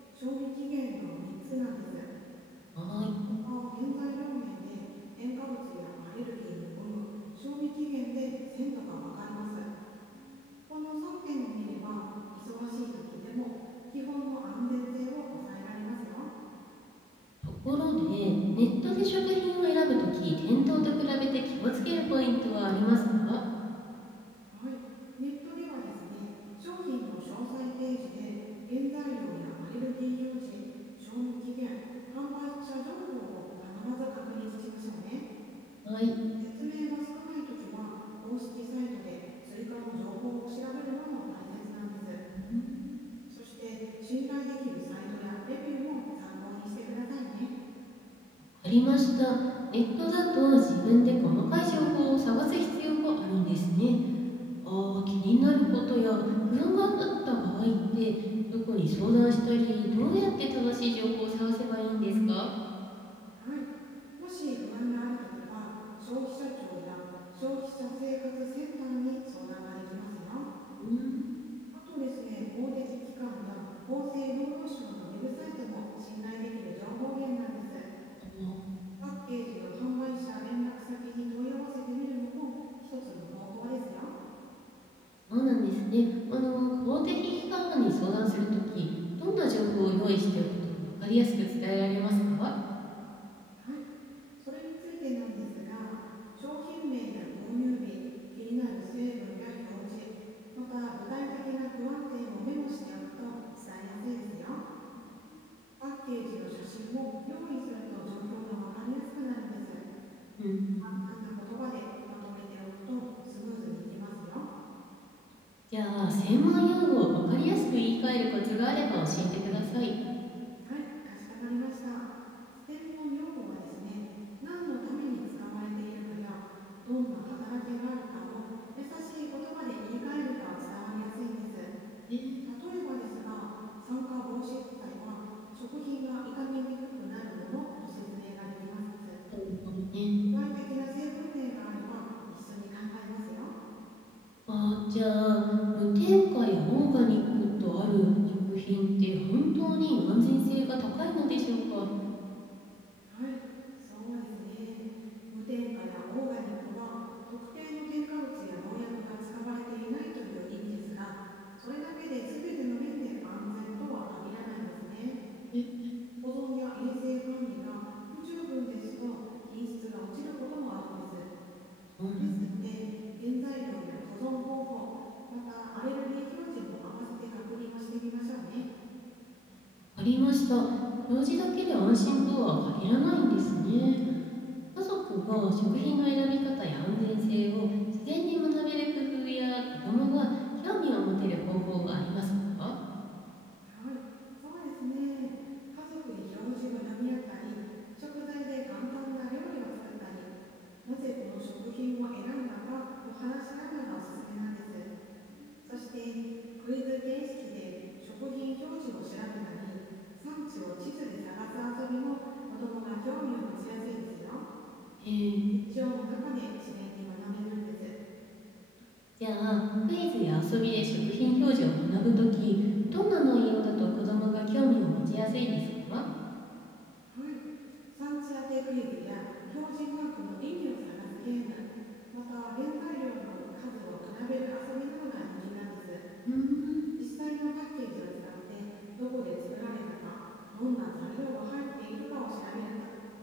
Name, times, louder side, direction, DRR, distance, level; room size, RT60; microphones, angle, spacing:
voice 1, 0.1-2.0 3.4-4.8 5.1-7.0 7.3-9.7 10.7-12.0 12.3-13.5 13.9-16.3 24.5-24.8 25.2-26.3 26.6-28.4 28.7-30.6 31.0-31.8 32.1-35.2 36.4-39.2 39.4-42.2 43.3-47.5 63.3-63.7 64.2-65.7 66.0-67.1 67.3-70.5 71.7-77.8 79.0-82.5 82.9-84.1 93.6-93.8 94.4-96.0 96.3-98.0 98.3-100.1 100.5-103.4 103.7-104.6 105.8-109.8 110.8-114.5 120.6-122.1 122.7-124.0 124.4-126.5 126.8-131.7 132.4-133.5 133.8-135.2 135.5-139.1 140.3-143.5 153.1-153.4 153.8-157.0 157.3-161.2 161.6-165.2 166.2-169.2 169.5-171.3 172.2-172.8 173.2-174.9 175.3-178.7 193.7-194.0 194.4-195.3 195.7-197.6 197.9-200.2 200.8-204.8 205.7-206.3 206.6-207.7 208.0-209.8 210.2-214.5 215.5-217.9 227.1-227.4 227.9-231.6 232.1-236.0 236.9-238.6 239.0-240.2 240.5-242.8, equal, 50° right, -10 dB, 2.9 m, -38 dB
voice 2, 2.7-3.1 10.1-10.5 17.4-23.4 35.8-36.1 42.3-43.1 48.6-49.3 49.7-53.9 54.6-56.2 56.5-58.1 58.7-62.5 70.8-71.4 78.3-78.8 85.2-88.9 89.2-91.3 91.6-92.5 105.2-105.4 110.3-110.9 115.7-119.9 132.1-132.5 139.3-140.1 144.5-145.4 145.7-148.1 148.5-151.9 165.5-165.9 172.0-172.3 179.5-179.6 180.0-180.6 181.1-184.0 184.8-187.7 188.0-190.3 190.6-192.7 205.3-205.7 215.0-215.4 219.2-219.6 219.9-222.5 222.9-226.0 236.2-237.0, equal, 35° left, -3 dB, 2.3 m, -28 dB
27.5 x 10.5 x 2.3 m, 2.9 s
head